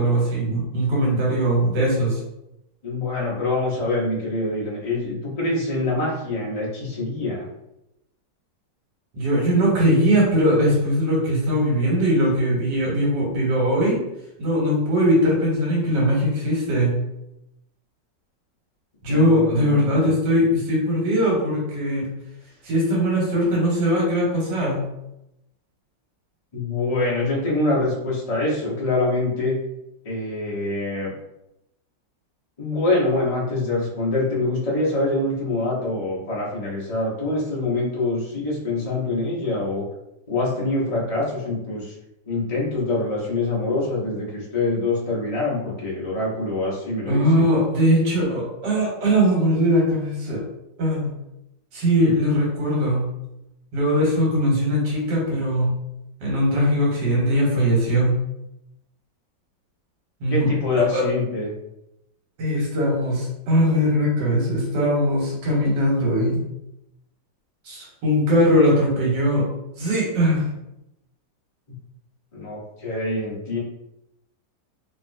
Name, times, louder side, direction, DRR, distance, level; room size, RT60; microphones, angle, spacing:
voice 1, 0.0-2.2 9.1-14.0 14.4-17.0 19.0-22.1 22.6-24.8 47.1-50.4 50.8-51.1 51.7-53.1 53.7-55.8 56.2-58.1 60.2-61.1 62.4-66.4 67.7-69.4 69.8-70.5, equal, 75° right, -4 dB, 1.7 m, -20 dB
voice 2, 2.8-7.4 19.1-20.3 26.5-29.6 30.0-31.1 32.6-39.8 40.3-41.9 42.3-47.4 60.3-61.5 72.3-73.6, left 2 dB, 50° left, -6 dB, 0.4 m, -25 dB
2.9 x 2.9 x 2.5 m, 0.87 s
omnidirectional pair, 2.0 m